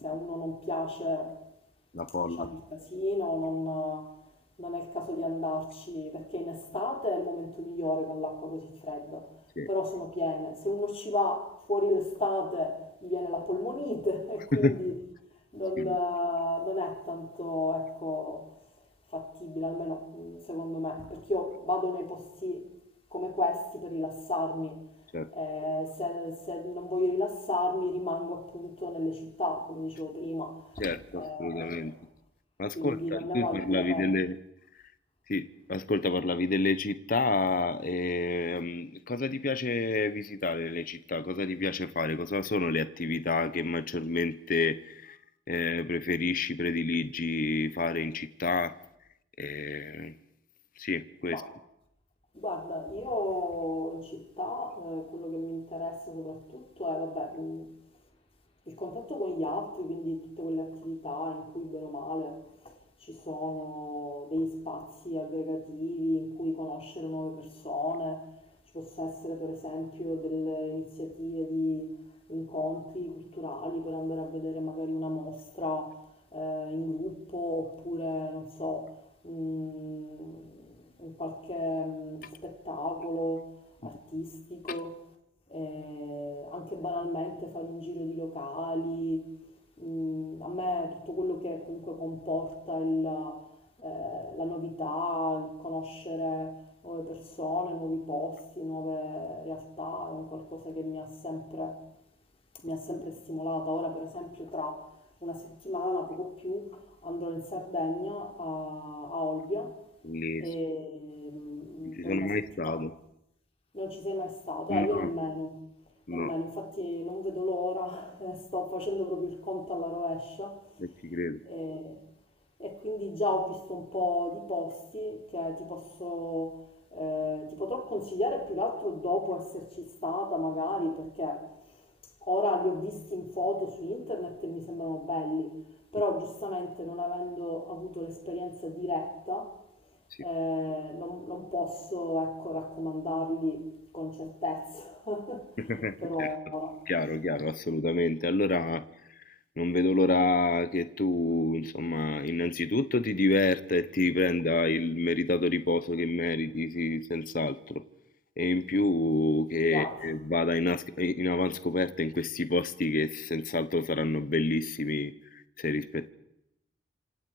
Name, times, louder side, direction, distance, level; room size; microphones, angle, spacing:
voice 1, 0.0-1.4 2.2-4.1 4.6-9.3 9.7-14.9 15.5-18.5 19.1-22.7 23.1-24.8 25.3-30.8 31.1-31.9 32.7-34.1 51.3-51.5 52.3-57.7 58.7-68.3 68.7-72.0 72.3-76.0 76.3-83.5 83.8-85.0 85.5-89.3 89.8-93.5 93.8-101.8 102.6-104.9 105.2-109.8 110.4-112.8 113.7-115.6 116.1-120.6 121.5-122.0 122.6-126.6 126.9-131.5 132.2-135.6 135.9-139.6 140.2-146.8 159.7-160.0, left 1 dB, 30° left, 3.7 m, -34 dB
voice 2, 1.9-2.5 9.6-9.7 14.5-14.8 15.8-16.0 25.1-25.3 30.8-31.9 32.6-34.4 35.3-45.2 45.5-48.7 49.4-50.1 50.8-51.4 84.7-84.8 110.0-110.5 111.8-112.9 114.7-115.1 116.1-116.3 120.8-121.4 145.6-146.3 146.9-148.8 149.6-157.8 158.4-166.1, left 2 dB, 45° left, 1.0 m, -29 dB
27.0 x 25.5 x 4.9 m
head